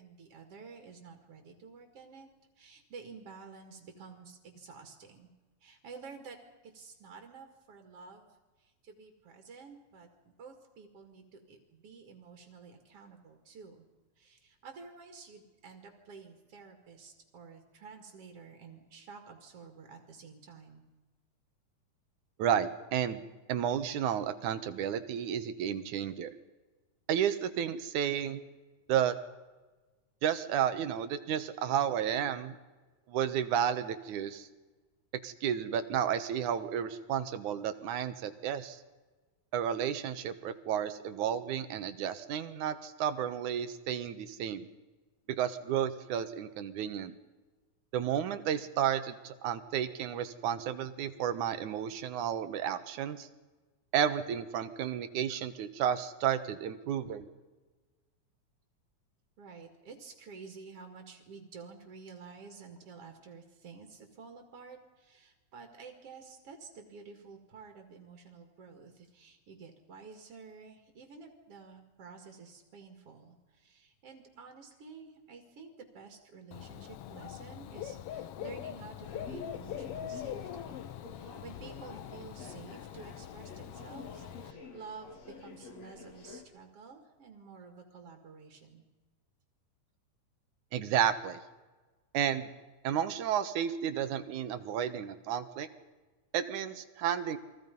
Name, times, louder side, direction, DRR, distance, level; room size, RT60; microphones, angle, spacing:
voice 1, 0.0-2.3 2.6-5.3 5.6-6.4 6.6-8.3 8.6-13.8 14.2-20.8 59.4-80.8 81.1-88.8, right 5 dB, 50° right, 4 dB, 3.1 m, -51 dB
voice 2, 22.4-23.2 23.5-26.3 27.1-28.4 28.9-29.2 30.2-32.6 33.1-34.5 35.2-38.8 39.5-44.7 45.4-47.1 47.9-53.3 53.9-57.3 90.7-91.4 92.1-92.5 92.8-95.7 96.3-97.4, right 9 dB, 70° right, 10 dB, 2.6 m, -32 dB
Dog / Bird, 76.5-84.5, left 11 dB, 80° left, 1.3 m, -43 dB
sound 1, 79.0-86.4, left 4 dB, 55° left, 3.8 m, -49 dB
30.0 x 22.5 x 5.5 m, 1.2 s
omnidirectional pair, 3.7 m